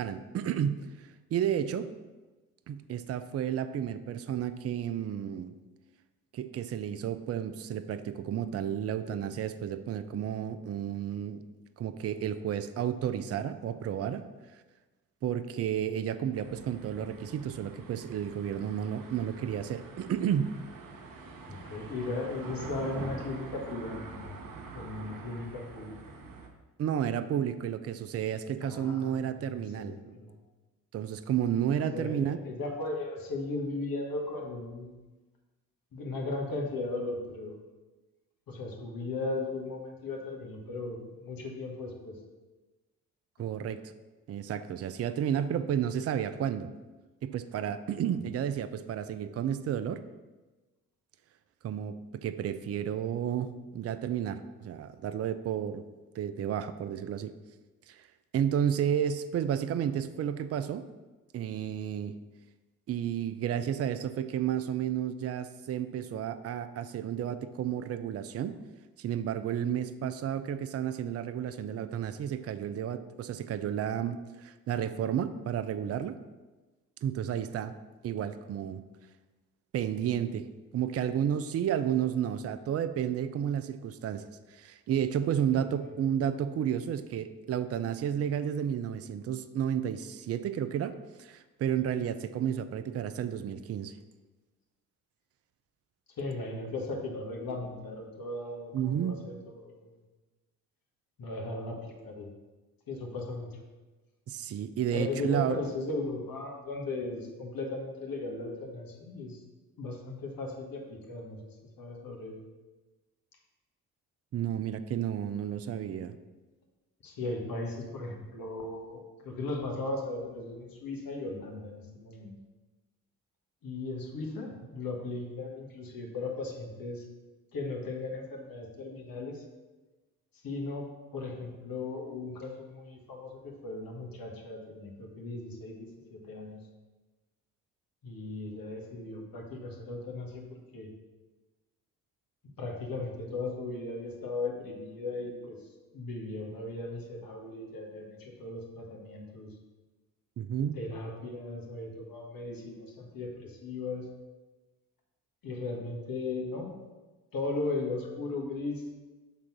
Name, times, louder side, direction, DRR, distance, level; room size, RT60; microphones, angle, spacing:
voice 1, 0.0-1.9 2.7-5.5 6.3-11.4 11.8-14.2 15.2-20.5 26.8-30.2 30.9-32.4 43.4-43.9 44.3-46.7 47.2-50.0 51.6-55.8 56.1-57.3 57.9-58.1 58.3-60.9 61.3-62.1 62.9-68.6 69.0-76.2 77.0-77.7 78.0-78.8 79.7-80.5 80.7-84.2 84.5-93.9 98.7-99.2 104.3-105.6 114.3-116.2 150.4-150.8, right 9 dB, 35° right, 11 dB, 0.5 m, -32 dB
sound 1, 16.3-26.5, right 3 dB, 55° right, 1.0 m, -45 dB
voice 2, 21.4-24.4 24.7-26.0 28.6-30.3 31.8-35.0 35.9-37.6 38.5-42.2 85.5-85.9 96.2-99.9 101.2-102.3 102.9-103.5 104.9-109.4 109.8-112.4 117.0-122.3 123.6-127.0 127.5-129.4 130.4-136.6 138.0-140.9 142.6-145.6 145.9-149.6 150.7-154.1 155.4-156.7 157.3-158.8, left 2 dB, 55° left, 1 dB, 1.5 m, -37 dB
6.0 x 3.7 x 5.9 m, 1.2 s
hypercardioid pair, 45°, 42 cm